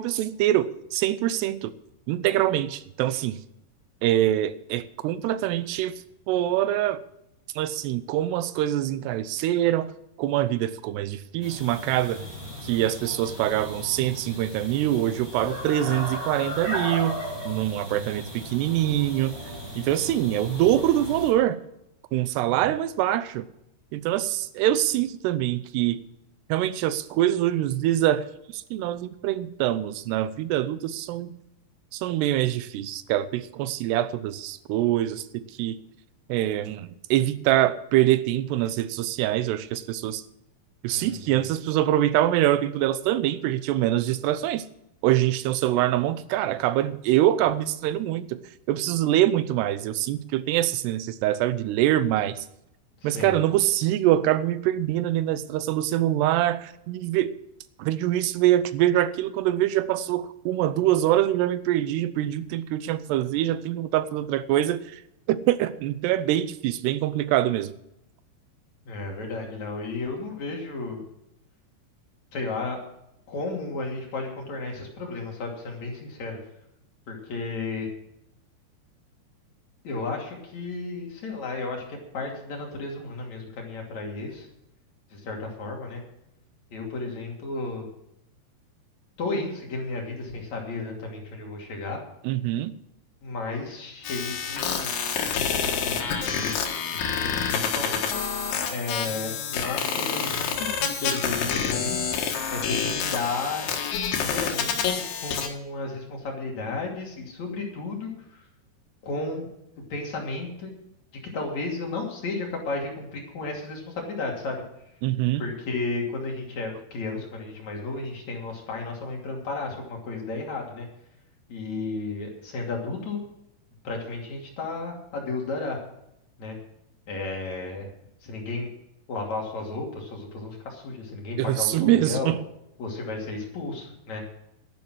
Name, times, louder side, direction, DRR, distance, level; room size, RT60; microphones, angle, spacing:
voice 1, 0.0-1.7 2.1-3.4 4.0-7.0 7.6-9.9 10.2-12.2 12.6-19.4 19.8-21.6 22.1-23.5 23.9-26.0 26.5-31.3 31.9-35.8 36.3-40.2 40.8-44.7 45.0-48.4 48.7-52.4 53.0-57.3 57.8-65.0 65.3-67.7 92.2-92.8 115.0-115.5 131.4-132.4, right 13 dB, 90° right, 15 dB, 2.8 m, -24 dB
sound 1, 11.4-21.3, equal, 20° right, 5.6 m, -36 dB
voice 2, 17.9-18.3 40.9-41.4 53.0-53.4 68.9-71.0 72.3-72.8 73.3-76.4 77.1-77.9 79.8-84.5 85.1-86.0 86.7-87.9 89.2-92.0 93.2-96.6 96.9-98.0 98.6-102.0 102.5-103.7 104.2-108.5 109.0-109.5 109.9-110.7 111.3-114.6 115.4-120.9 121.5-123.2 123.8-125.8 126.4-126.6 127.1-127.9 128.2-128.7 129.1-132.3 132.8-134.2, left 3 dB, 45° left, 0 dB, 3.7 m, -33 dB
sound 2, 94.0-105.5, left 7 dB, 75° left, 3.7 m, -28 dB
12.0 x 10.5 x 6.3 m, 0.80 s
omnidirectional pair, 4.7 m